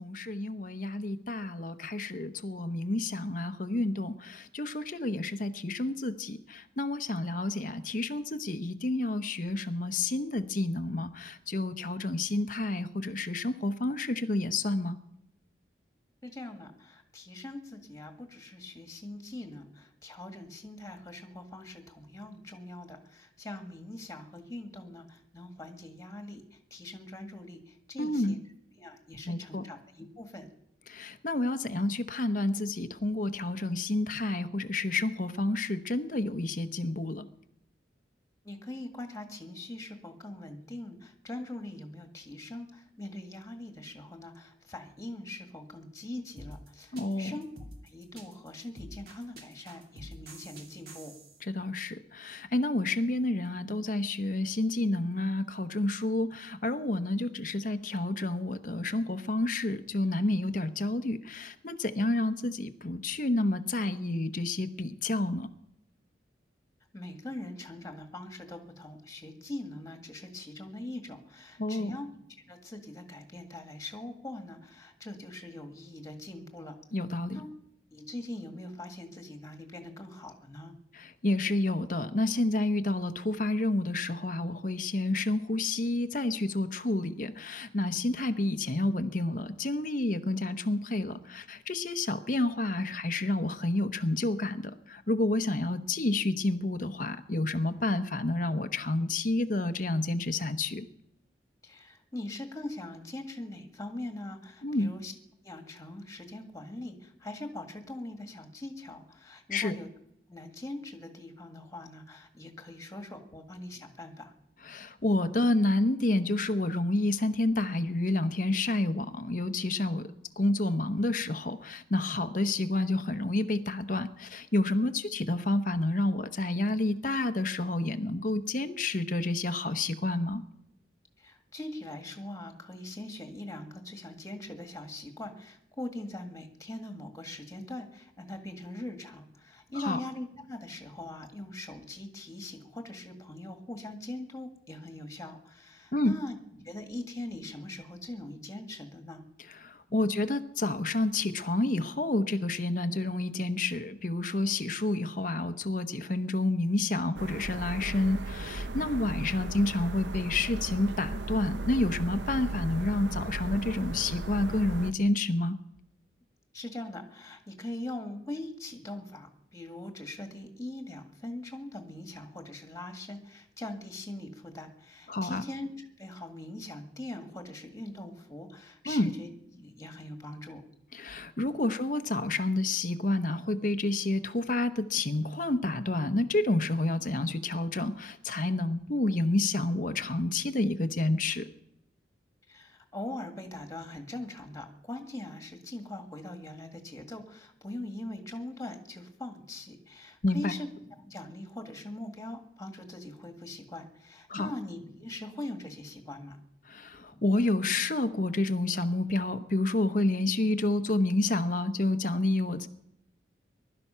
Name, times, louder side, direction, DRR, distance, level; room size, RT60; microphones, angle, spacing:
voice 1, 0.0-15.0 28.0-28.4 29.3-29.7 30.9-37.3 46.9-47.3 51.4-65.5 71.6-72.0 76.9-77.4 80.9-100.9 104.6-104.9 109.5-109.7 114.6-120.0 120.4-130.4 139.7-140.0 145.9-146.2 149.5-165.6 175.1-175.4 178.9-179.1 180.9-191.4 200.2-200.5 204.3-204.5 206.7-212.7, left 2 dB, 45° left, 11 dB, 0.8 m, -29 dB
voice 2, 16.2-28.4 28.8-30.5 38.4-47.5 47.8-51.1 66.9-72.1 72.4-76.8 77.3-77.5 77.9-80.7 101.6-105.1 105.4-109.9 110.3-114.3 131.2-149.2 149.9-150.0 166.5-180.6 192.5-206.4 207.1-207.2, left 1 dB, 15° left, 5 dB, 1.7 m, -42 dB
sound 1, 46.4-51.4, right 1 dB, 55° right, 2.7 m, -47 dB
sound 2, 157.2-164.9, right 2 dB, 80° right, 0.7 m, -37 dB
20.5 x 12.0 x 5.6 m, 0.79 s
head